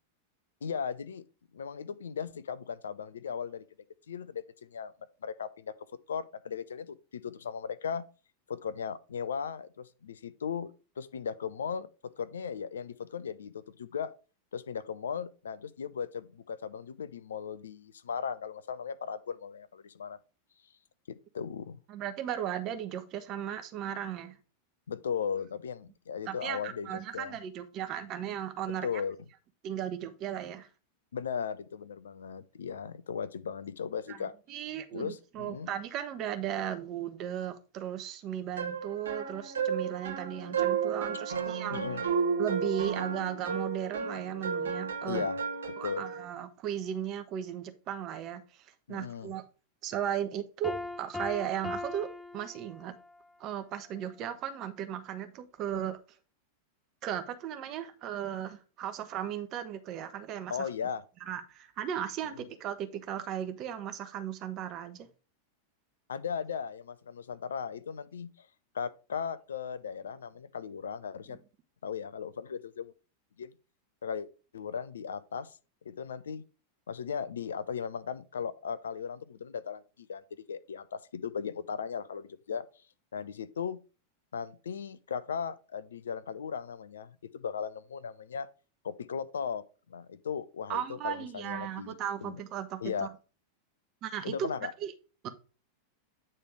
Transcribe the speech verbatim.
Iya, jadi memang itu pindah sih Kak, bukan cabang. Jadi awal dari kedai kecil, kedai kecilnya mereka pindah ke food court. Nah, kedai kecilnya tuh ditutup sama mereka, food court-nya nyewa, terus di situ terus pindah ke mall, food court-nya ya yang di food court ya ditutup juga, terus pindah ke mall. Nah, terus dia buat buka cabang juga di mall di Semarang, kalau nggak salah namanya Paragon mall-nya kalau di Semarang. Gitu. Berarti baru ada di Jogja sama Semarang ya? Betul, tapi yang ya, tapi itu yang awalnya, awalnya kan dari Jogja kan, karena yang ownernya tinggal di Jogja lah ya. Benar, itu benar banget. Iya, itu wajib banget dicoba sih Kak. Tapi terus hmm. tadi kan udah ada gudeg, terus mie bantul, terus cemilannya tadi yang cemplon, terus ini yang hmm. lebih agak-agak modern lah ya menunya. Iya, uh, betul. Uh, cuisine-nya cuisine Jepang lah ya. Nah, hmm. selain itu kayak yang aku tuh masih ingat uh, pas ke Jogja aku kan mampir makannya tuh ke ke apa tuh namanya uh, House of Raminten gitu ya kan kayak masakan oh, iya. Nusantara. Ada nggak sih yang tipikal-tipikal kayak gitu yang masakan Nusantara aja? Ada ada yang masakan Nusantara itu nanti kakak ke daerah namanya Kaliurang, harusnya tahu ya kalau ke Jogja mungkin ke Kaliurang di atas itu nanti maksudnya di atas ya memang kan kalau uh, Kaliurang tuh kebetulan dataran tinggi kan jadi kayak di atas gitu bagian utaranya lah kalau di Jogja. Nah di situ nanti kakak uh, di Jalan Kaliurang namanya itu bakalan nemu namanya kopi klotok. Nah itu wah oh, itu kalau misalnya iya, aku tahu kopi klotok iya. itu. Nah itu, itu berarti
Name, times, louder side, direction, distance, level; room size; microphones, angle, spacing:
voice 1, 0.6-1.2 1.5-3.6 4.1-4.9 5.2-5.7 6.1-8.0 8.5-11.9 12.2-14.1 14.5-20.2 21.1-21.8 24.9-27.4 28.8-29.2 31.1-34.3 34.9-35.7 41.7-42.0 45.1-45.4 45.8-46.0 48.9-49.3 60.5-61.0 66.1-68.5 68.7-71.4 71.8-72.9 73.4-73.5 74.0-74.3 74.5-75.6 75.8-76.4 76.9-80.2 80.5-82.6 83.1-83.8 84.3-88.5 88.8-89.6 89.9-91.9 92.2-92.4 92.8-93.1 94.2-94.7, left 7 dB, 65° left, 0.4 m, -37 dB
voice 2, 21.9-24.4 26.3-29.0 29.6-30.7 34.5-41.8 42.4-45.3 45.8-49.5 49.8-52.1 52.3-52.9 53.4-56.0 57.0-60.7 61.3-65.1 90.7-93.1 94.0-94.5 94.8-94.9 95.2-95.3, right 10 dB, 35° right, 0.9 m, -36 dB
sound 1, 38.6-46.2, right 6 dB, 65° right, 0.9 m, -33 dB
Piano, 50.6-53.2, left 2 dB, 10° left, 0.4 m, -39 dB
8.7 x 3.2 x 4.9 m
figure-of-eight pair, 90°, 0 cm